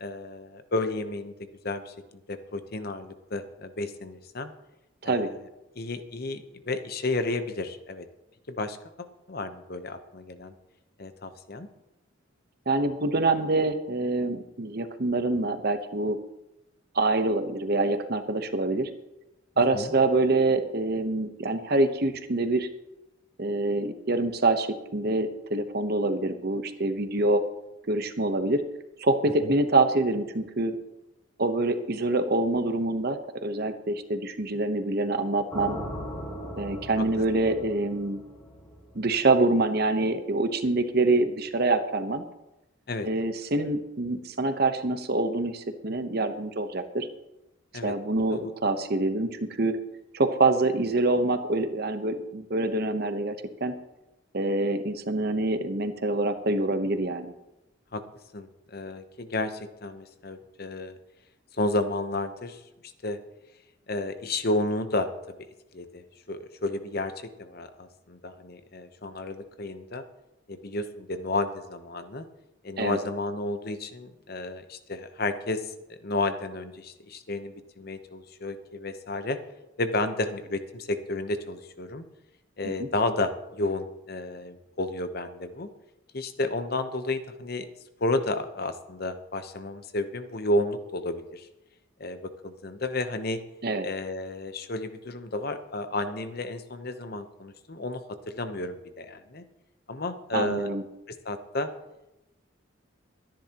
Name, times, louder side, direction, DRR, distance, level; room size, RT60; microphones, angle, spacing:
voice 1, 0.0-1.9 2.3-4.5 5.0-5.4 5.8-8.1 8.5-10.5 11.0-11.7 19.6-19.9 29.4-29.5 42.9-43.1 47.7-48.0 48.3-48.5 57.9-58.0 58.3-61.0 61.5-62.6 63.0-63.2 63.9-65.4 65.7-70.0 70.5-72.3 72.6-79.4 79.8-82.1 82.6-85.7 86.1-87.7 88.0-91.5 92.0-93.4 93.8-99.4 99.9-100.7 101.1-101.7, left 2 dB, 50° left, 9 dB, 0.9 m, -32 dB
voice 2, 12.7-16.2 16.9-18.9 19.6-22.7 23.4-27.4 27.9-28.6 29.0-30.8 31.4-35.8 36.6-38.2 38.9-42.2 43.0-47.1 47.8-49.8 50.1-53.8 54.3-57.3 72.8-73.0 82.8-82.9 93.6-93.9 100.3-100.8, right 2 dB, 50° right, 9 dB, 1.0 m, -26 dB
sound 1, 35.5-39.6, equal, 15° left, 5.3 m, -39 dB
23.5 x 10.5 x 3.0 m, 0.95 s
head